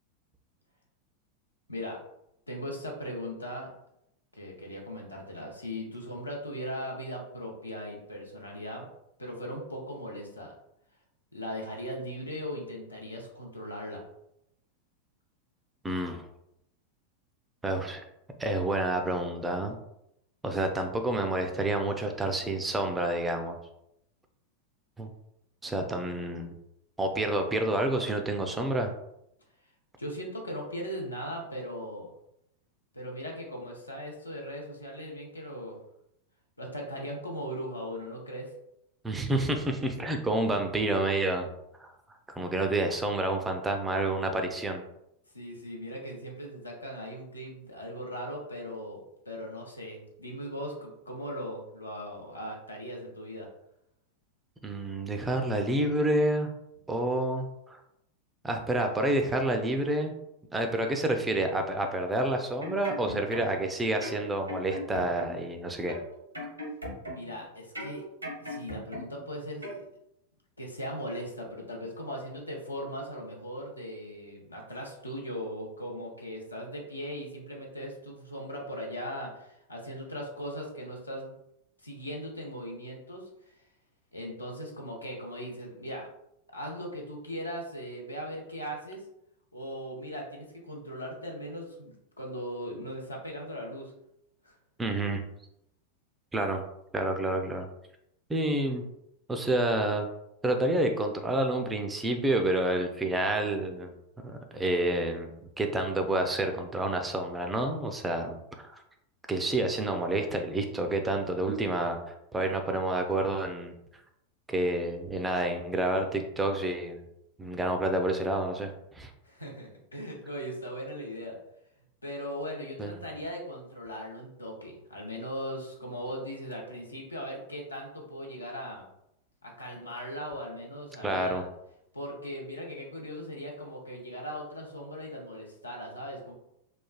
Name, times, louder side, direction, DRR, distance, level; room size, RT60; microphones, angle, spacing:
voice 1, 2.5-3.7 4.3-8.9 9.2-10.5 11.3-14.0 30.0-32.1 32.9-35.8 36.6-38.5 45.3-49.0 49.3-53.5 67.1-68.0 68.4-69.8 70.6-81.4 81.8-83.2 84.1-86.1 86.5-89.0 89.5-93.9 94.4-94.6 119.2-121.4 122.0-128.9 129.4-131.4 131.9-136.3, equal, 80° left, -1 dB, 0.6 m, -39 dB
voice 2, 15.8-16.2 17.6-18.0 18.4-19.8 20.4-23.6 25.0-25.1 25.6-26.5 27.0-28.9 39.0-41.5 41.8-41.9 42.4-44.8 54.6-56.5 56.9-57.8 58.4-60.1 60.5-66.0 94.8-95.2 96.3-96.6 96.9-97.7 98.3-98.8 99.3-100.1 100.4-103.9 104.2-108.8 109.3-113.7 114.5-117.0 117.4-119.1 122.8-122.9 131.0-131.4, right 1 dB, 10° right, 4 dB, 0.3 m, -29 dB
sound 1, 62.6-63.7 64.0-65.5 65.9-67.4 67.7-69.3 69.6-69.8, left 1 dB, 85° right, 0.8 m, -39 dB
3.1 x 2.3 x 2.2 m, 0.79 s
figure-of-eight pair, 90°, 0 cm